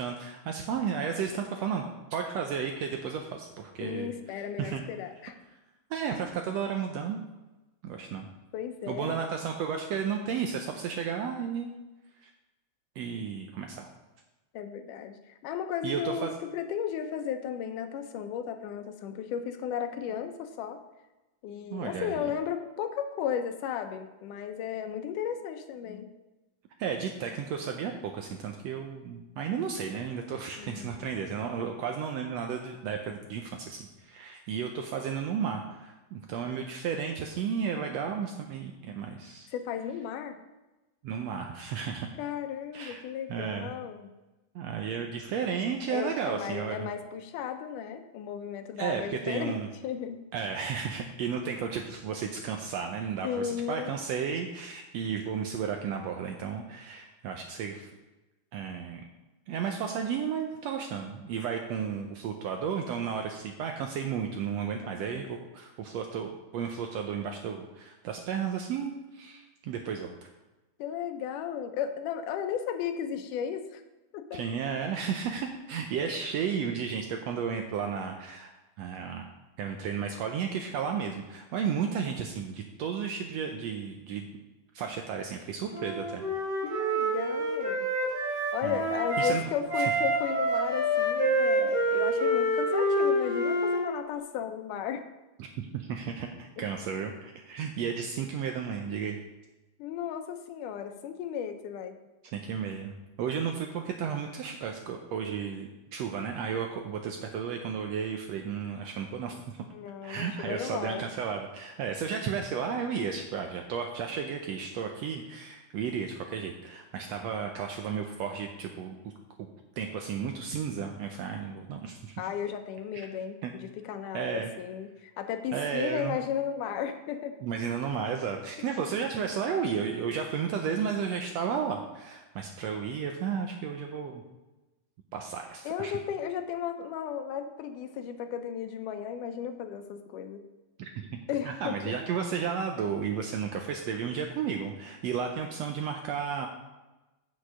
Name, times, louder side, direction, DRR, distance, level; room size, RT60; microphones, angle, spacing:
voice 1, 0.0-1.8 2.1-4.8 5.9-7.2 7.8-8.3 8.9-11.8 12.2-12.3 13.0-13.9 15.8-16.3 21.7-22.3 26.8-39.5 41.0-42.1 42.7-43.0 43.3-43.7 44.5-46.9 48.8-49.7 50.3-57.9 58.5-59.0 59.5-70.1 74.3-78.5 78.8-79.3 79.6-84.3 84.7-86.2 88.6-88.8 89.2-89.4 89.8-90.0 95.4-99.2 102.2-102.9 103.2-109.6 110.0-119.1 119.8-122.2 122.9-123.1 123.4-123.5 124.1-124.5 125.5-126.2 127.4-134.2 135.1-136.0 140.8-140.9 141.4-146.5, right 7 dB, 80° right, 4 dB, 1.5 m, -33 dB
voice 2, 3.8-5.4 8.5-9.2 14.5-20.8 21.4-26.1 30.6-31.1 39.5-40.4 42.2-44.1 45.9-49.6 49.8-50.2 53.2-54.0 64.8-65.3 70.8-73.8 74.1-74.4 76.1-76.2 86.6-87.9 88.5-95.0 99.8-102.0 109.7-111.0 122.2-127.4 135.7-140.5 141.3-141.9, left 8 dB, 85° left, 8 dB, 2.3 m, -35 dB
Wind instrument woodwind instrument, 85.7-89.3 89.7-93.8, right 1 dB, 10° right, 2.9 m, -27 dB
8.3 x 6.4 x 4.9 m, 1.1 s
omnidirectional pair, 3.6 m